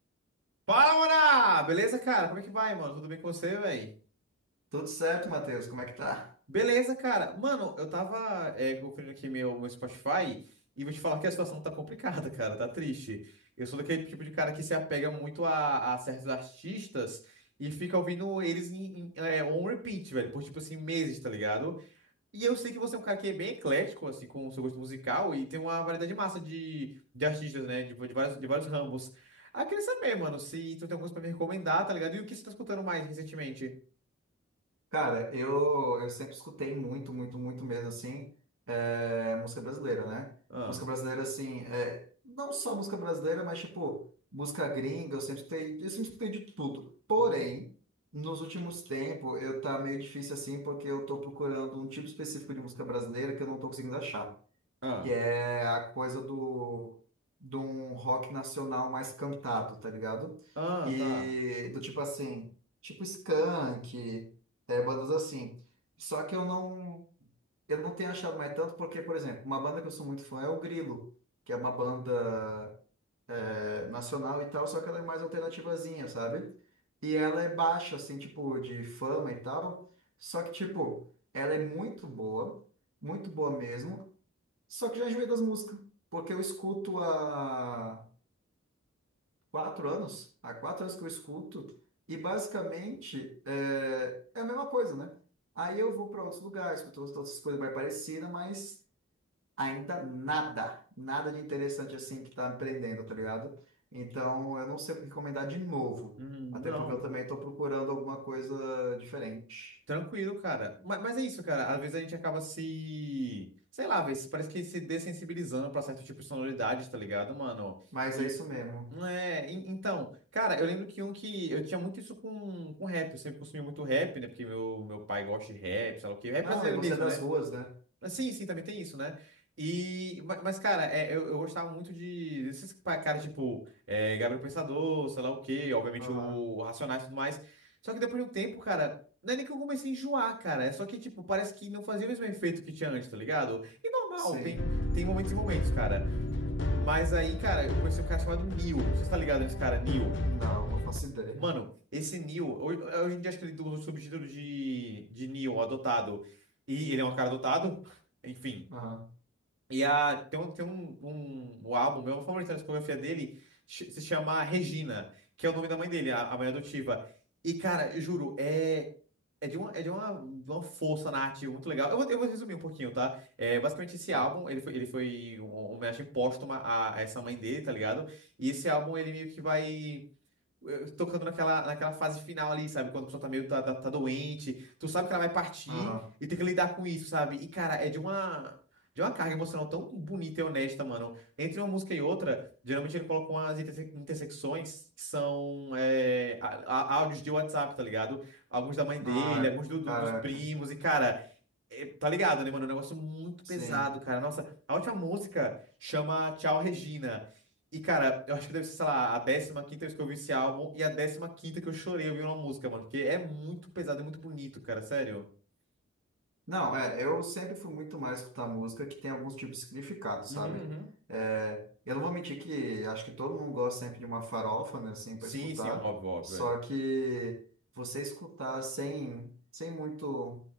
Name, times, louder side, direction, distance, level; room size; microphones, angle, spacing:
voice 1, 0.7-3.9 6.5-10.4 10.8-13.2 13.6-17.2 17.6-21.7 22.3-26.9 27.1-33.7 40.5-40.8 54.8-55.1 60.6-61.3 106.2-107.0 109.9-113.5 113.8-117.7 118.2-118.3 118.9-120.1 120.3-127.2 128.0-129.1 129.6-133.6 133.9-137.4 137.8-138.9 139.2-144.6 144.9-146.0 146.7-150.2 151.3-151.6 151.9-156.2 156.7-157.9 158.2-158.6 159.7-163.3 163.7-165.0 165.4-167.0 167.4-168.9 169.4-173.1 173.4-180.0 180.6-185.9 186.3-188.5 189.0-191.1 191.4-192.4 192.6-201.2 201.7-205.5 205.8-207.2 207.7-215.2 220.3-220.9 225.2-226.5, right 1 dB, 65° right, 2.0 m, -32 dB
voice 2, 4.7-6.3 34.9-38.3 38.7-40.3 40.7-44.0 44.3-47.7 48.1-54.4 55.0-57.0 57.4-60.4 60.9-62.5 62.8-64.3 64.7-65.5 66.0-67.0 67.7-71.0 71.5-72.7 73.3-76.5 77.0-79.8 80.2-81.0 81.3-82.6 83.0-84.0 84.7-85.8 86.1-88.0 89.5-91.7 92.1-95.1 95.6-98.7 99.6-103.6 103.9-106.2 106.5-109.8 117.9-118.9 126.4-127.7 136.0-136.4 144.2-144.5 150.2-151.5 158.7-159.1 174.1-174.3 185.7-186.1 199.0-199.5 199.9-200.3 203.5-203.8 216.5-220.6 221.1-225.9 226.2-227.4 227.8-230.4, right 1 dB, 90° right, 2.3 m, -34 dB
sound 1, 144.6-151.0, left 1 dB, 55° left, 1.0 m, -31 dB
12.5 x 11.0 x 2.2 m
head